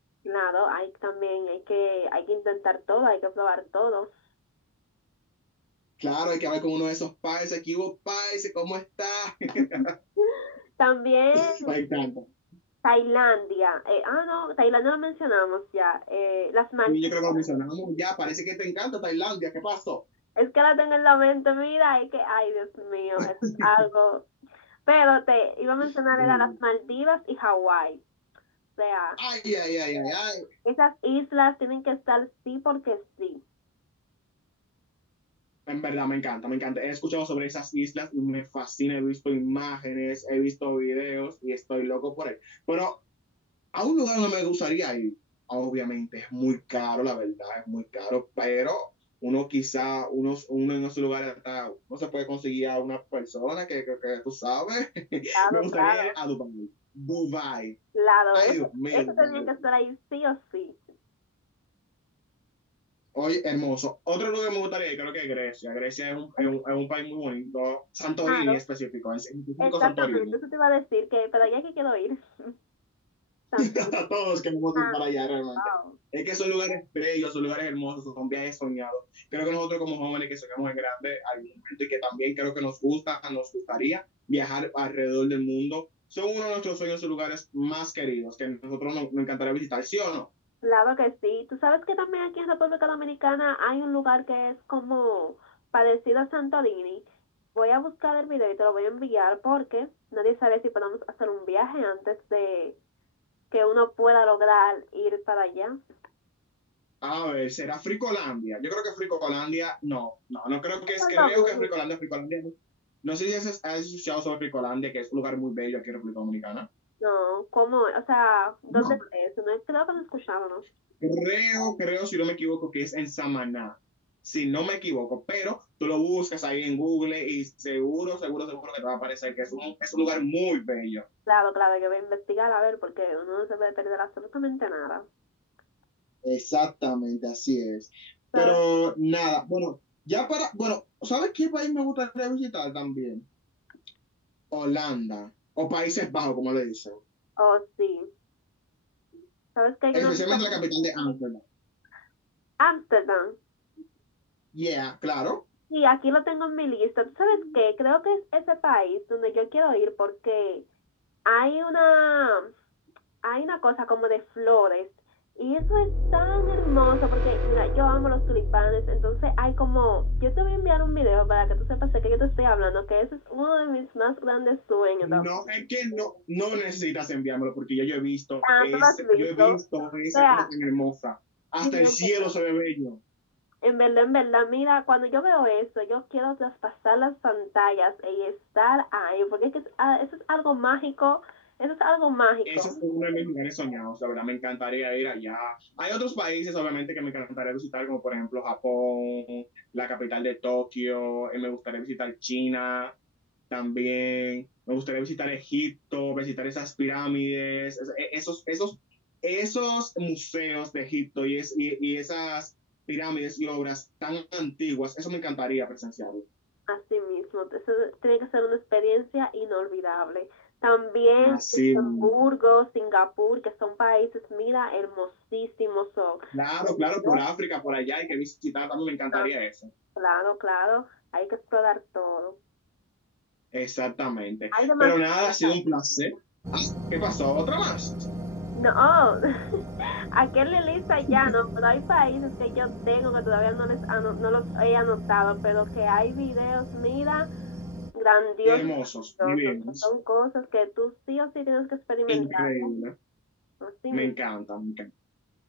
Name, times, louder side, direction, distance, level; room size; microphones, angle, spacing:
voice 1, 0.2-4.1 9.6-9.9 10.2-11.7 12.8-16.9 17.3-17.4 20.4-23.3 23.6-24.2 24.9-28.0 28.8-29.2 30.7-33.4 55.3-56.1 57.9-58.6 58.9-60.7 66.4-66.5 68.2-68.6 69.6-72.5 73.5-73.7 74.8-75.0 75.6-76.0 90.6-95.3 95.7-97.0 97.6-102.7 103.5-105.8 111.0-111.7 117.0-120.6 131.3-135.0 138.3-138.6 147.4-148.1 149.6-150.5 152.6-153.3 155.7-160.6 161.3-162.5 163.2-164.9 165.4-175.2 178.4-179.6 180.1-180.5 181.6-182.3 183.6-191.2 191.6-192.7 216.7-220.3 220.6-221.4 221.7-226.3 227.0-227.2 229.1-229.3 230.0-230.8 231.1-232.3 234.5-234.9 235.4-235.6 238.5-247.3 247.9-248.7 249.2-249.4 249.8-252.5 253.6-254.1, left 5 dB, 75° left, 0.7 m, -23 dB
voice 2, 6.0-9.9 11.3-12.2 16.9-20.0 23.2-23.9 26.1-26.6 29.2-30.5 35.7-43.0 43.7-45.1 45.5-48.9 49.2-56.7 56.9-57.7 58.3-59.5 63.1-70.3 73.6-75.6 76.1-79.0 79.3-84.0 84.3-85.8 86.1-90.3 107.0-112.5 113.0-116.7 118.7-119.0 121.0-123.7 124.2-131.0 136.2-139.7 140.1-143.2 144.5-145.3 145.6-147.0 149.1-149.2 149.9-151.4 154.5-155.4 157.3-157.5 175.0-178.9 179.1-181.2 181.5-183.0 192.5-199.4 199.7-202.9 203.5-208.8 209.2-212.5 212.9-216.2 221.2-222.1 226.3-229.5 233.5-236.2 236.5-237.9 241.1-241.4 248.4-249.9 252.1-252.9 253.9-254.9, left 1 dB, 25° left, 1.5 m, -29 dB
sound 1, 165.6-173.0, left 1 dB, 55° right, 2.5 m, -25 dB
sound 2, 236.4-247.9, equal, 15° right, 1.1 m, -36 dB
4.8 x 3.6 x 2.6 m
head